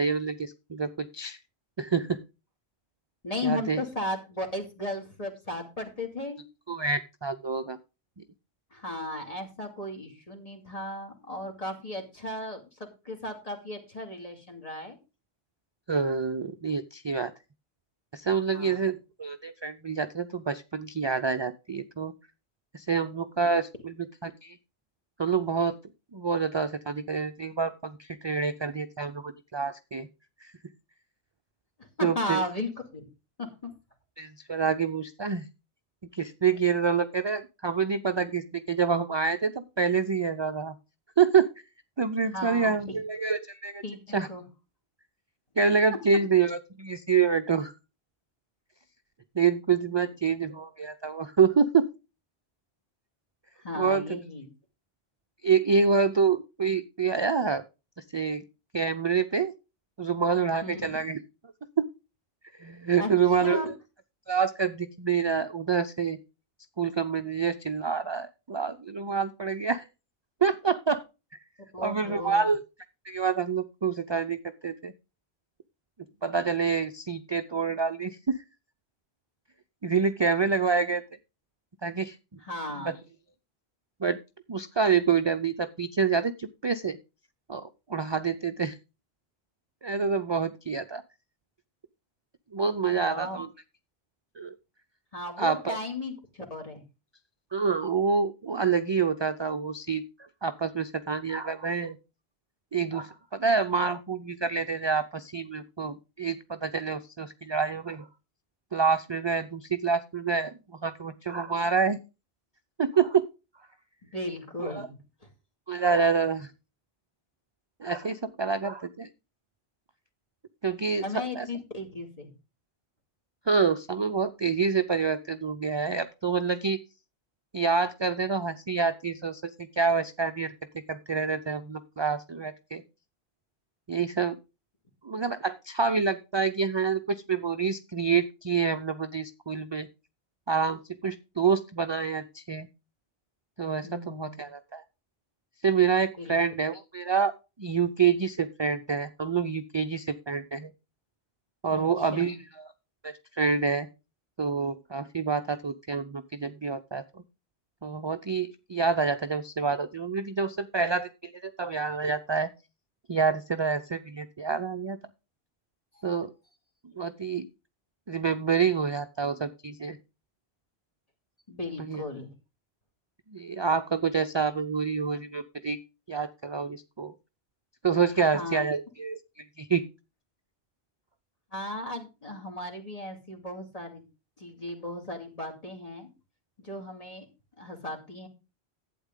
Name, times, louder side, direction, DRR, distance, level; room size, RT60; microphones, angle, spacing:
voice 1, 0.0-1.4 1.8-2.2 3.4-3.8 6.7-7.8 8.2-8.3 15.9-17.3 18.1-22.1 22.7-24.6 25.2-25.7 26.1-30.1 30.4-30.5 32.0-32.4 34.2-35.5 36.1-40.7 41.2-41.5 42.0-43.8 44.1-44.3 45.6-47.7 49.4-51.8 53.8-54.0 55.4-57.6 58.1-58.4 58.7-59.5 60.0-61.2 61.8-61.9 62.6-63.7 64.3-66.2 66.8-69.9 70.4-71.0 71.8-72.6 73.0-74.4 74.6-74.9 76.2-78.4 79.8-81.0 81.8-82.2 82.8-83.0 84.0-84.2 84.5-87.0 87.5-88.8 89.8-91.0 92.5-93.5 94.4-94.5 95.4-95.8 97.5-100.0 100.4-102.0 102.7-108.1 108.7-112.0 112.8-113.2 114.6-114.9 115.7-116.5 117.8-119.1 120.6-121.5 123.5-126.8 127.5-130.5 130.9-132.8 133.9-134.4 135.0-139.9 140.5-142.7 143.6-144.8 145.6-147.3 147.6-150.7 151.6-152.7 153.0-153.9 154.4-157.2 157.8-162.5 163.1-165.0 166.0-166.3 167.0-167.5 168.1-170.0 171.8-172.0 173.3-175.8 176.1-177.1 177.8-179.8, right 5 dB, 35° right, 9 dB, 0.4 m, -27 dB
voice 2, 3.2-6.4 8.7-15.0 18.4-18.9 31.8-33.0 33.4-33.7 42.3-43.0 43.8-44.4 49.9-50.1 53.6-54.5 60.6-60.8 63.0-63.7 71.7-72.5 82.4-83.0 92.9-93.4 95.1-96.8 114.0-115.0 121.0-122.3 143.8-144.4 146.2-146.4 151.7-152.4 165.9-166.1 171.5-172.3 178.2-178.6 181.5-184.0 184.4-186.1 186.6-187.3 187.6-188.3, left 1 dB, 35° left, 2 dB, 2.4 m, -36 dB
11.5 x 8.5 x 3.7 m, 0.28 s
omnidirectional pair, 1.1 m